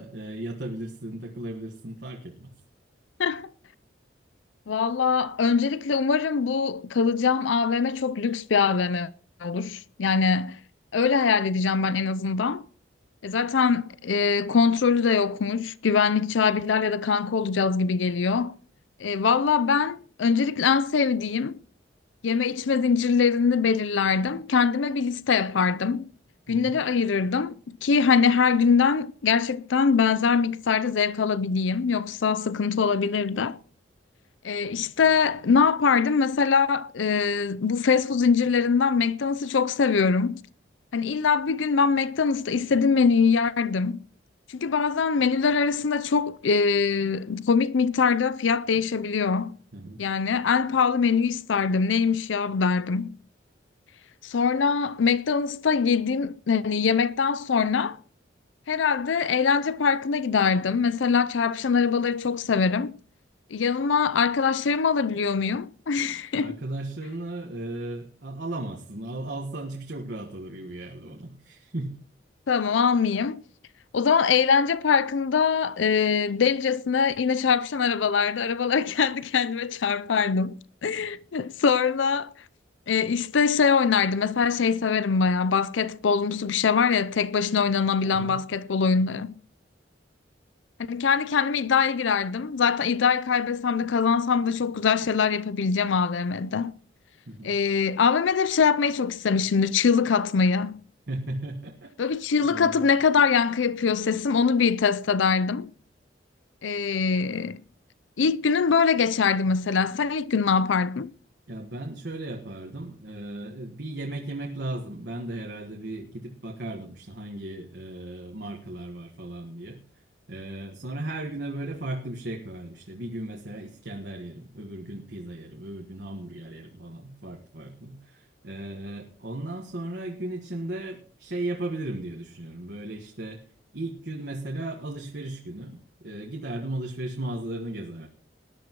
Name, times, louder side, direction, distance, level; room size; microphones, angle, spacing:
voice 1, 0.0-2.5 26.5-26.8 49.7-50.0 66.4-72.0 88.0-88.4 97.3-97.5 101.1-102.2 102.5-102.8 111.5-119.8 120.3-133.4 133.7-138.1, right 1 dB, 60° right, 1.4 m, -36 dB
voice 2, 4.7-9.1 9.4-10.6 10.9-12.6 13.2-18.6 19.0-21.6 22.2-26.1 26.5-33.6 34.4-40.4 40.9-44.0 44.5-49.6 50.0-53.2 54.2-58.0 58.7-63.0 63.5-66.6 72.5-73.4 73.9-82.3 82.9-89.4 90.9-96.7 97.4-100.8 102.0-105.7 106.6-107.6 108.2-111.1, left 5 dB, 85° left, 0.5 m, -23 dB
19.5 x 11.5 x 3.0 m
head